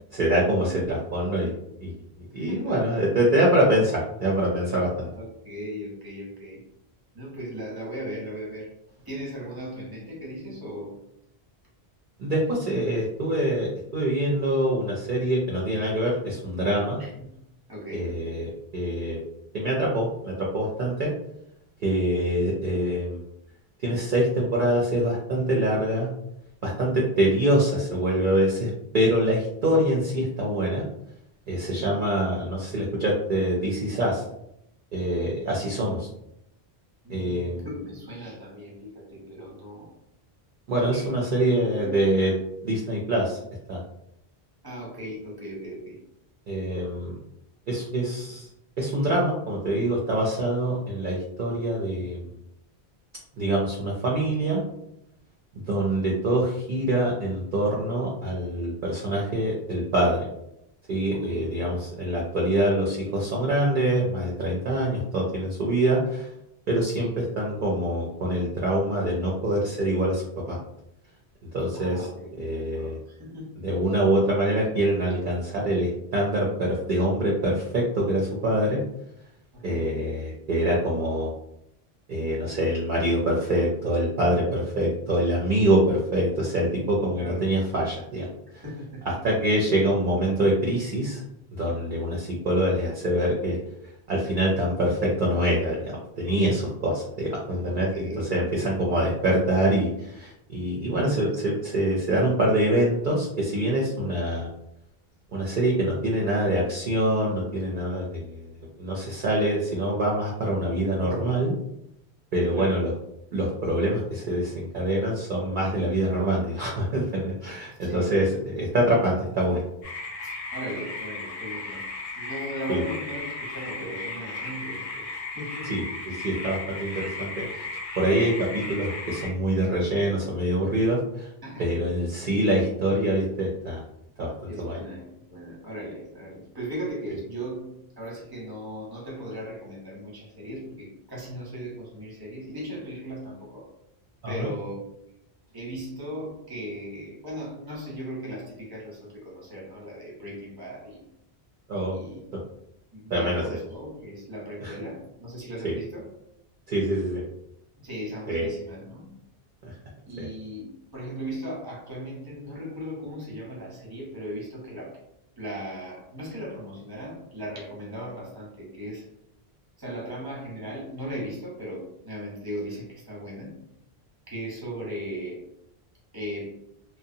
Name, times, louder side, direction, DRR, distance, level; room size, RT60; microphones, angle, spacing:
voice 1, 0.1-1.5 1.8-1.9 2.3-5.1 12.2-17.0 17.9-19.2 19.5-21.1 21.8-23.2 23.8-26.1 26.6-30.8 31.5-34.2 34.9-36.1 37.1-37.7 40.7-42.4 42.6-43.4 43.7-43.8 46.5-47.1 47.7-48.5 48.8-52.2 53.4-54.6 55.7-60.2 60.9-66.3 66.7-70.2 70.5-70.6 71.5-72.1 72.4-73.0 73.6-78.8 79.6-81.3 82.1-88.3 88.5-88.6 89.1-91.2 91.5-93.6 94.1-104.5 105.3-108.5 108.8-111.5 112.3-112.9 113.3-119.6 122.7-122.8 125.7-127.7 128.0-131.3 131.6-133.8 134.2-134.8 144.2-144.5 151.7-152.0 152.3-152.4 153.1-153.6 154.6-154.7 155.6-155.7 156.7-157.2 158.3-158.5 159.6-159.7 160.2-160.3, right 1 dB, 60° right, -3 dB, 0.6 m, -25 dB
voice 2, 2.3-2.8 5.2-6.6 7.1-8.7 9.0-11.0 17.0-17.4 17.7-18.2 37.0-39.9 40.8-42.1 44.6-46.0 61.1-61.5 66.9-67.1 71.7-73.5 79.5-79.9 87.2-87.4 88.6-89.3 97.6-98.8 112.5-112.8 117.8-118.1 120.2-121.8 122.1-125.0 125.3-125.8 131.4-131.8 134.4-137.6 138.0-143.7 144.2-144.8 145.5-151.1 151.9-152.2 152.9-156.0 157.8-159.1 160.0-165.0 165.4-169.1 169.8-173.6 174.3-175.4 176.1-176.6, equal, 25° right, -4 dB, 0.8 m, -37 dB
sound 1, 119.8-129.3, left 3 dB, 55° left, 0.4 m, -35 dB
2.7 x 2.0 x 2.6 m, 0.80 s
omnidirectional pair, 1.1 m